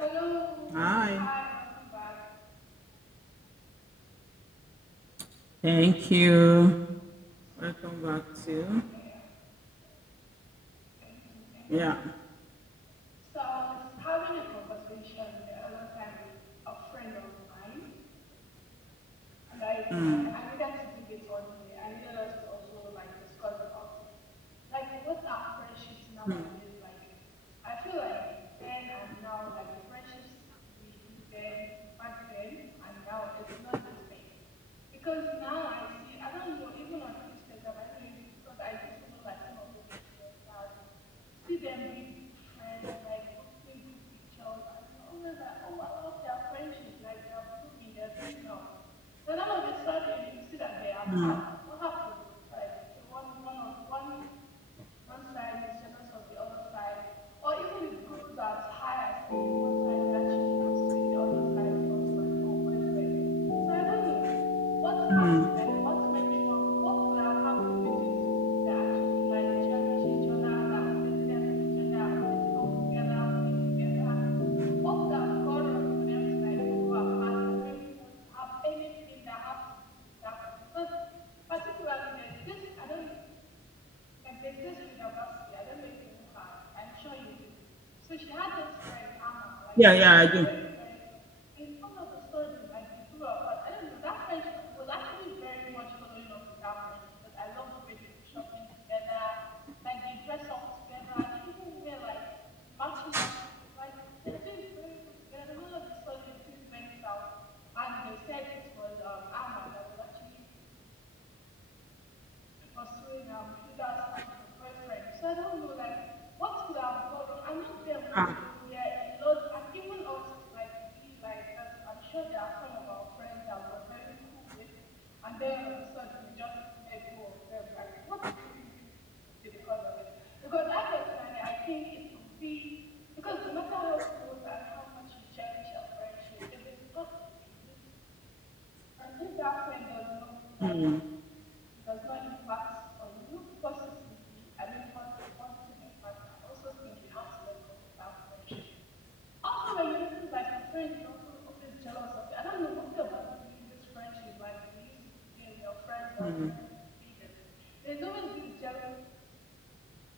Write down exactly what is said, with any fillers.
Hi. Thank you. Welcome back to. Yeah. So I was having a conversation the other time with a friend of mine, and I, mm. I needed to do this one day. I needed us to also like discuss about it. Like what are friendships nowadays? Mm. Like I feel like then and now, like the friendships we do then back then and now it's not the same. Because now I see, I don't know, even on Instagram, I don't know because I just know like some of the pictures that see them with friends, like posting good pictures, and I'm always like, oh, I love their friendship, like they're proving they're doing now. Then all of a sudden you see that they are mm. what happened? Like the one one of one one side is jealous of the other side, or even if it goes as high as the one side that she wants to see the other side husband or boyfriend. So I don't know what's happening. Mm. Yeah, yeah, I do. In some of the stories, like the two of us, I don't know, that friendship was actually very much following up with that friendship because I love the way they go shopping together, like they dress up together, they even wear like matching outfits, like they're doing very good together. One of the stories things went out and they said it was um Amma that was actually pursuing um Hilda's boyfriend. So I don't know, like what could have gone on? I'm not them. Ah. Sure, there are some of our friends that were very cool with, and then all of a sudden we just let go of them. Like, what do you think because of it? Because I personally, I think it could be because no matter how close and how much you cherish your friendship, if it's toxic, it's and if that friend does not mm. does not impact on you positively, I mean positive positive impact, I also think you have to let go of that friendship. Also, when you notice like a friend, you also jealous of it. I don't know what about doing this friendship like you used to be and your friends are mm-hmm. There's always this jealous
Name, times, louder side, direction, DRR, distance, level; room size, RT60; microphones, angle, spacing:
voice 1, 0.0-2.2 7.5-7.6 8.7-9.3 11.0-12.0 13.2-16.4 16.7-17.8 19.5-23.9 24.7-27.0 27.6-30.3 30.7-31.7 32.0-34.3 34.9-39.8 40.2-40.7 41.2-44.0 44.3-48.6 49.3-54.2 55.0-57.0 57.4-63.1 63.7-64.3 64.8-68.1 68.6-74.2 74.8-79.6 79.9-80.9 81.5-83.1 84.2-87.5 88.0-91.2 91.5-97.0 97.3-99.3 99.8-100.6 100.9-102.2 102.6-103.9 104.2-107.2 107.7-110.4 112.6-115.9 116.4-124.7 125.2-128.7 129.4-132.7 133.2-137.1 137.5-137.7 139.0-140.8 141.7-145.1 145.4-148.6 149.4-155.0 155.4-156.7 157.0-157.3 157.6-158.8, left 1 dB, 10° left, -7 dB, 6.9 m, -40 dB
voice 2, 0.7-1.3 5.6-6.8 7.6-8.8 11.7-12.0 20.0-20.3 26.3-26.5 39.9-40.0 42.8-42.9 51.1-51.4 65.1-65.4 74.6-74.7 89.8-90.5 103.1-103.3 118.1-118.3 140.6-141.0 156.4-156.5, right 1 dB, 15° right, 7 dB, 0.6 m, -23 dB
sound 1, 59.3-77.6, left 2 dB, 80° left, 2.5 m, -29 dB
28.0 x 21.5 x 4.6 m, 1.2 s
head